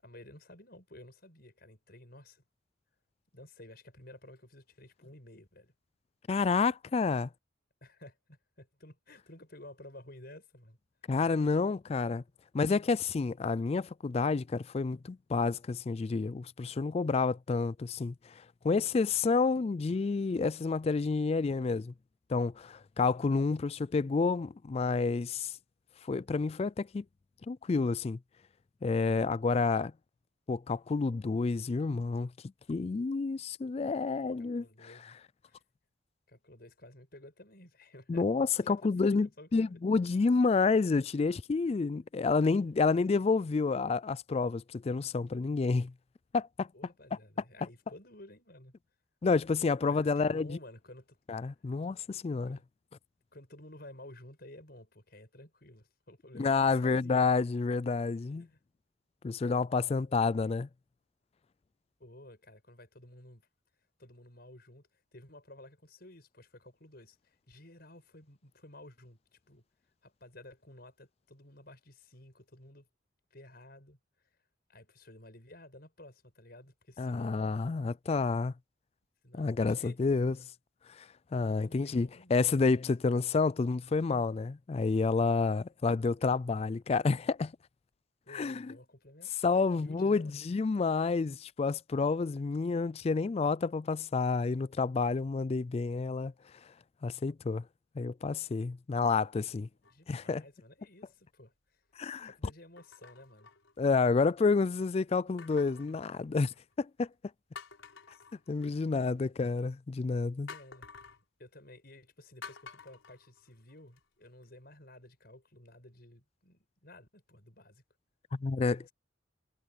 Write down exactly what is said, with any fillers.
A maioria não sabe não, pô, eu não sabia, cara. Entrei, nossa, dancei. Acho que a primeira prova que eu fiz eu tirei tipo um e meio, velho. Caraca! Tu, nu- tu nunca pegou uma prova ruim dessa, mano? Cara, não, cara. Mas é que assim, a minha faculdade, cara, foi muito básica, assim, eu diria. Os professores não cobravam tanto, assim. Com exceção de essas matérias de engenharia mesmo. Então, cálculo um o professor pegou, mas foi, para mim foi até que tranquilo, assim. É, agora, pô, cálculo dois irmão, que que é isso, velho? Cálculo dois, né? Cálculo dois quase me pegou também, velho. Nossa, Só pra cálculo dois me saber, só pra saber. pegou demais. Eu tirei, acho que ela nem, ela nem devolveu a- as provas, pra você ter noção, pra ninguém. Pô, rapaziada, aí ficou duro, hein, mano. Não, tipo assim, a prova Cara, dela é era bom, de mano, quando, tu- cara. Nossa senhora. quando todo mundo vai mal junto, aí é bom, pô, que aí é tranquilo. O problema é quando é Ah, sozinho. verdade, verdade. O professor dá uma pacentada, né? Pô, cara, quando vai todo mundo, todo mundo mal junto. Teve uma prova lá que aconteceu isso, pô, acho que foi cálculo dois. Geral foi, foi mal junto. Tipo, rapaziada com nota, todo mundo abaixo de cinco, todo mundo ferrado. Aí o professor deu uma aliviada na próxima, tá ligado? Porque senão. Ah, tá. Senão Ah, ia graças a morrer. Deus. Ah, entendi. Essa daí, pra você ter noção, todo mundo foi mal, né? Aí ela, ela deu trabalho, cara. Pô, deu uma complementada, humilde, Salvou né, mano? demais. Tipo, as provas minhas não tinha nem nota pra passar. Aí no trabalho eu mandei bem, ela aceitou. Aí eu passei, na lata, assim. Demais, mano. É isso, pô. Faculdade é emoção, né, mano? É, agora pergunta se eu sei cálculo dois. Nada. Não lembro de nada, cara. De nada. Mano, eu também. E, tipo assim, depois que eu fui pra parte de civil, eu não usei mais nada de cálculo, nada de. Nada, pô, do básico. Cara,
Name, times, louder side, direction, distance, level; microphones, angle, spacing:
voice 1, 0.0-2.4 3.3-5.7 7.8-10.8 34.4-35.2 35.5-35.6 36.3-38.2 38.7-39.8 46.7-48.7 49.9-51.2 52.5-52.6 53.3-57.2 58.4-58.6 62.0-63.5 64.0-69.2 69.5-69.6 70.0-72.9 73.3-74.0 74.7-77.7 79.2-80.3 81.4-82.3 88.3-90.4 99.5-101.8 102.2-103.5 108.6-109.2 110.4-110.9 111.4-117.8 118.8-118.9, left 1 dB, 50° left, 7.4 m, -53 dB
voice 2, 6.3-7.3 11.1-12.2 12.5-21.9 22.3-25.5 26.0-27.0 27.5-28.2 28.8-29.9 30.5-32.3 32.7-34.6 38.1-45.9 46.3-46.7 49.2-50.6 51.3-52.6 56.3-58.5 59.2-60.7 77.0-78.5 79.4-80.4 80.9-81.1 81.3-87.5 88.3-88.7 89.4-96.3 97.0-97.6 98.0-99.7 100.1-100.4 102.0-102.3 103.8-107.1 108.5-110.5 118.3-118.9, left 4 dB, 30° left, 0.3 m, -29 dB
sound 1, 99.8-100.3 101.0-101.1 102.8-104.2 105.4-106.7 107.2-107.3 107.6-109.0 110.5-111.2 112.4-114.0 114.4-114.5, left 5 dB, 85° left, 4.8 m, -51 dB
head